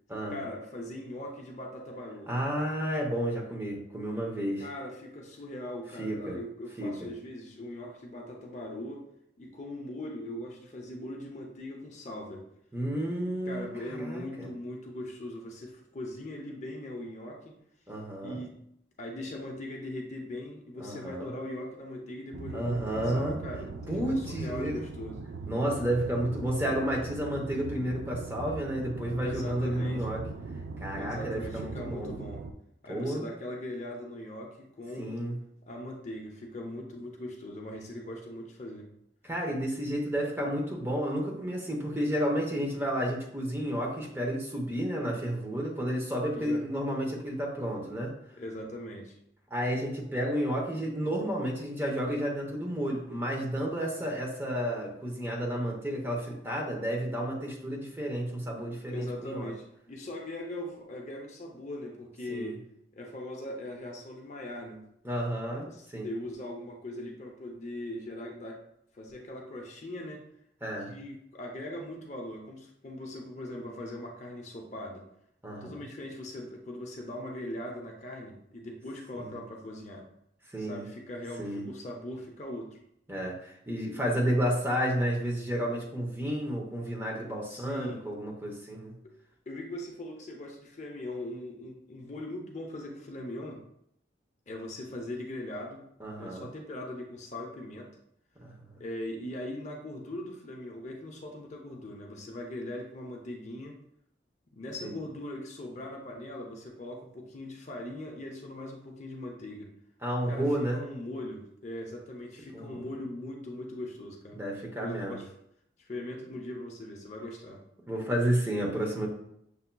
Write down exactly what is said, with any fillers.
Ah, Cara, fazer nhoque de batata baroa. ah, é bom, já comi, comi uma vez. Cara, fica surreal, cara. Fica, Eu, eu faço às fica. vezes um nhoque de batata baroa e como molho, eu gosto de fazer molho de manteiga com salsa. Hum, Cara, é muito, caraca. muito gostoso. Você cozinha ali bem, né, o nhoque Aham, e aí deixa a manteiga derreter bem e você vai dourar aham, o nhoque na manteiga e depois joga na sal, aham. cara. Fica Putz, surreal de grilo. gostoso. Nossa, deve ficar muito bom. Você aromatiza a manteiga primeiro com a sálvia, né? E depois vai jogando ali no Exatamente. nhoque. Caraca, deve ficar Exatamente, muito fica muito bom. bom. Aí você dá Pô, aquela grelhada no nhoque com sim. a manteiga. Fica muito, muito gostoso. É uma receita que eu gosto muito de fazer. Cara, e desse jeito deve ficar muito bom. Eu nunca comi assim, porque geralmente a gente vai lá, a gente cozinha o nhoque, espera ele subir, né, na fervura. Quando ele sobe é porque ele, Exa- normalmente é porque ele tá pronto, né? exatamente. Aí a gente pega o nhoque e ge- normalmente a gente já joga já dentro do molho. Mas dando essa, essa cozinhada na manteiga, aquela fritada, deve dar uma textura diferente, um sabor diferente pro nhoque. Exatamente. Isso agrega, o- agrega o sabor, né? Porque Sim. é a famosa é a reação de Maillard, né? Aham, Você sim. usa alguma coisa ali para poder gerar, dar, fazer aquela crostinha, né? É. Que agrega muito valor. É Como, se- como você, por exemplo, vai fazer uma carne ensopada. É totalmente Aham. diferente você, quando você dá uma grelhada na carne e depois coloca ela Sim. para cozinhar. Sabe? Sim. Fica real, o Sim. sabor fica outro. É, e faz a deglaçagem, né? Às vezes, geralmente com vinho ou com vinagre balsâmico, Sim. alguma coisa assim, né? Eu vi que você falou que você gosta de filé mignon. Um, um, um molho muito bom pra fazer com filé mignon é você fazer ele grelhado, né? Só Aham, temperado ali com sal e pimenta. aham, É, e aí na gordura do filé mignon, é que não solta muita gordura, né? Você vai grelhar ele com uma manteiguinha. Nessa sim. gordura que sobrar na panela, você coloca um pouquinho de farinha e adiciona mais um pouquinho de manteiga. Ah, um Cara, roux, fica um né? molho, é, exatamente, Fica fica um um molho roux. muito, muito gostoso, cara. Deve ficar Depois, depois mesmo. experimenta um dia pra você ver, você vai gostar. Vou fazer sim, a próxima.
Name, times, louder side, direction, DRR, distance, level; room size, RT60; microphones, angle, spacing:
voice 1, 0.3-2.3 4.6-9.1 9.4-12.5 13.4-17.5 18.2-18.6 19.0-23.7 24.1-25.2 29.2-30.1 30.9-32.5 32.8-35.1 35.7-38.9 46.3-46.6 48.4-49.2 58.9-62.6 62.9-64.8 65.7-68.6 68.9-70.2 70.9-75.0 75.6-80.1 80.6-82.8 87.5-88.0 89.0-89.1 89.5-93.6 94.5-95.8 96.2-97.9 98.8-103.7 104.5-109.7 110.3-114.4 114.8-115.3 115.8-117.6, left 1 dB, 40° left, 1 dB, 0.6 m, -40 dB
voice 2, 2.3-4.6 6.0-6.4 6.8-6.9 12.7-14.5 17.9-18.4 20.8-21.3 22.5-23.4 23.9-24.8 25.5-30.3 30.8-32.1 32.9-33.2 35.0-35.4 39.2-48.1 49.5-59.5 62.3-62.6 65.0-66.1 70.6-70.9 75.4-75.8 79.2-79.4 80.5-80.8 81.4-81.7 83.1-88.9 96.0-96.5 98.4-98.8 104.8-105.0 110.0-110.8 112.5-112.8 114.3-115.2 117.9-119.1, equal, 10° right, -1 dB, 0.8 m, -31 dB
sound 1, 22.3-32.5, right 3 dB, 75° right, 0.4 m, -40 dB
6.7 x 2.8 x 2.2 m, 0.72 s
head